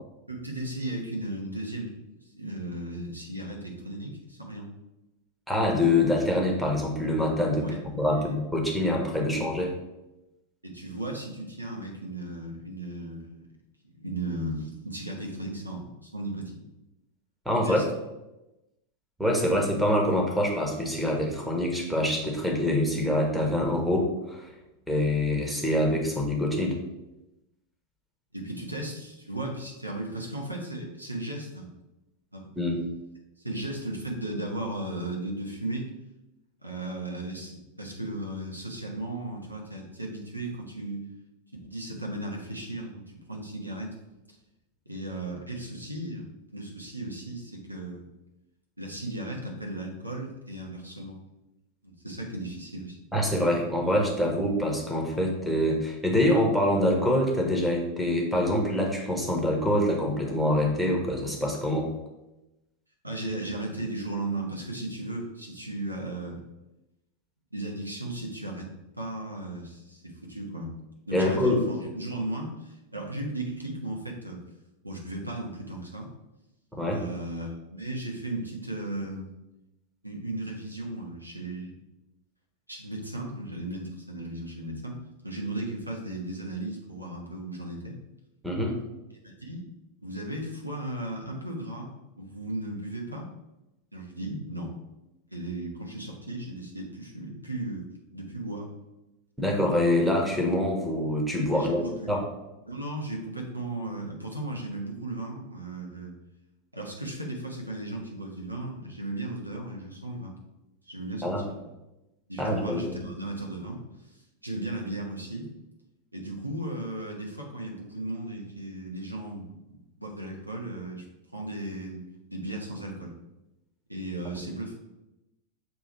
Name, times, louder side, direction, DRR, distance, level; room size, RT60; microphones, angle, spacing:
voice 1, 0.3-4.7 7.6-7.8 8.1-8.3 10.6-13.4 14.0-16.6 17.6-17.8 28.3-31.7 32.3-32.5 33.4-35.9 36.6-41.0 41.6-43.9 44.3-44.4 44.8-48.1 48.8-51.2 51.8-53.0 63.0-66.4 67.5-70.7 71.1-74.4 74.8-76.1 76.9-79.3 80.0-81.8 82.7-84.9 85.2-88.0 89.1-89.6 90.0-93.3 93.9-94.8 95.3-97.8 98.1-98.7 101.5-102.1 102.6-106.1 106.7-110.4 110.9-111.7 112.3-115.5 116.1-121.0 121.3-123.1 123.9-124.8, right 1 dB, 85° right, 0 dB, 1.3 m, -36 dB
voice 2, 5.5-9.7 17.4-17.8 19.2-24.5 24.9-26.8 32.6-32.8 53.1-61.9 71.1-71.6 76.8-77.0 88.4-88.8 99.4-101.8 102.1-102.2 111.2-111.4 112.4-113.0, left 1 dB, 5° right, 0 dB, 1.4 m, -25 dB
6.8 x 3.5 x 4.3 m, 0.97 s
figure-of-eight pair, 90°, 0 cm